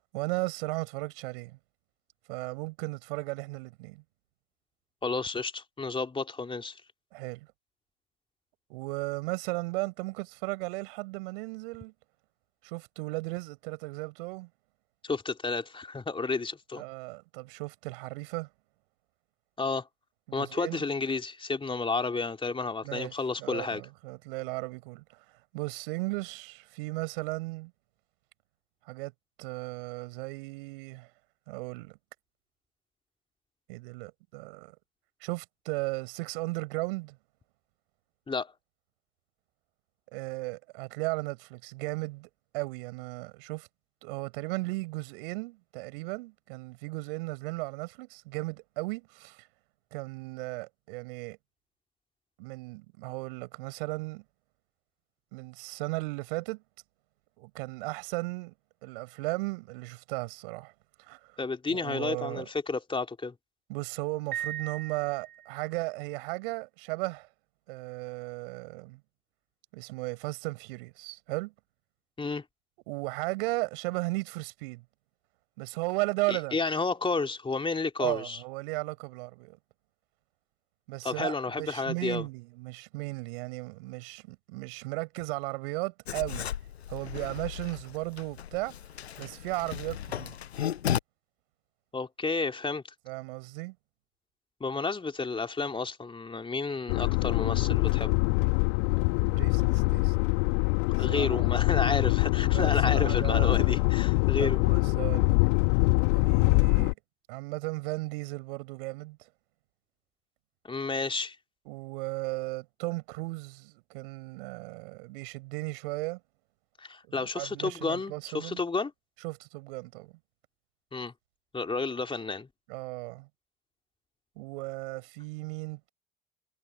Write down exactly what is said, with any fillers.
وانا الصراحه ما اتفرجتش عليه، فممكن نتفرج عليه احنا الاتنين. خلاص قشطة، نظبطها وننزل. حلو. ومثلا بقى انت ممكن تتفرج عليه لحد ما ننزل. شفت ولاد رزق التلات اجزاء بتوعه؟ شفت التلاتة اوريدي شفتهم. آه طب شفت الحريفه اه. وما تودي في الجزئين؟ الانجليزي، سيبنا من العربي، يعني تقريبا هبقى تلاقيه ماشي، مخلص كل حاجة. اه هتلاقي العربي كله. بص انجلش في مثلا حاجات آه زي، اقول لك ايه ده، لا ده شفت سيكس اندر جراوند؟ لا. هتلاقيه على نتفليكس، جامد قوي. انا شفت، هو تقريبا ليه جزئين، تقريبا كان في جزئين نازلين له على نتفليكس، جامد قوي. كان آه، يعني من هقول لك مثلا من السنة اللي فاتت، وكان احسن الافلام اللي شفتها الصراحة. طب اديني هايلايت عن وبص، الفكرة بتاعته كده. هو المفروض ان هما حاجة، هي حاجة شبه آه اسمه ايه، فاست اند فيوريوس، حلو. امم. وحاجة شبه نيد فور سبيد، بس هو ولا ده ولا ده. يعني هو كارز، هو مينلي اه كارز. هو ليه علاقة بالعربيات، بس طب حلو، لا انا بحب مش الحاجات دي اوي. مينلي مش مينلي يعني مش مش مركز على العربيات قوي. هو بيبقى ماشنز برضو وبتاع، بس فيها عربيات كتير. اوكي فهمت. فاهم قصدي؟ بمناسبة الافلام اصلا، مين اكتر ممثل بتحبه؟ جيسون ستيسن. غيره؟ ما انا عارف. لا انا عارف الصراحة المعلومة دي. غيره؟ طب بص هقولك. في عامة فان ديزل برضو جامد. ماشي. وتوم كروز كان آه، بيشدني شوية لو شفت بعد توب ميشن جان، شفت امبوسيبل. توب جان؟ شفت توب جان طبعا. امم. الراجل ده فنان. اه. وفي مين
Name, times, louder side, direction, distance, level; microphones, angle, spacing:
voice 1, 0.1-1.6 2.3-4.0 7.1-7.5 8.7-11.9 12.6-14.5 16.8-18.5 20.3-20.8 22.8-23.1 23.4-25.2 25.5-27.7 28.8-29.1 29.4-31.1 31.5-32.0 33.7-34.7 35.2-37.2 40.1-43.7 44.0-49.5 49.9-51.4 52.4-54.2 55.3-56.6 57.4-58.5 58.8-60.7 61.0-61.4 61.7-62.5 63.7-67.3 67.7-69.0 69.7-71.5 72.9-74.8 75.6-76.6 78.0-79.6 80.9-86.5 86.9-88.7 89.2-90.3 93.1-93.7 99.2-100.2 101.0-101.5 102.5-103.8 104.4-105.4 106.2-106.9 107.3-109.2 111.7-116.2 117.1-118.6 119.2-120.1 122.7-123.3 124.4-125.9, right 25 dB, 60° right, 6.3 m, -36 dB
voice 2, 5.0-6.8 15.0-16.8 19.6-19.9 20.3-23.8 38.3-38.5 61.4-63.3 72.2-72.4 76.3-78.4 81.0-82.3 91.9-92.8 94.6-98.1 101.0-104.6 110.6-111.4 116.8-118.9 120.9-121.1 121.5-122.5, left 4 dB, 15° left, 3.2 m, -31 dB
Piano, 64.3-65.8, right 12 dB, 35° right, 3.4 m, -38 dB
Writing, 86.1-91.0, left 10 dB, 75° left, 1.2 m, -35 dB
sound 1, 96.9-106.9, left 34 dB, 60° left, 2.8 m, -24 dB
figure-of-eight pair, 70°, 32 cm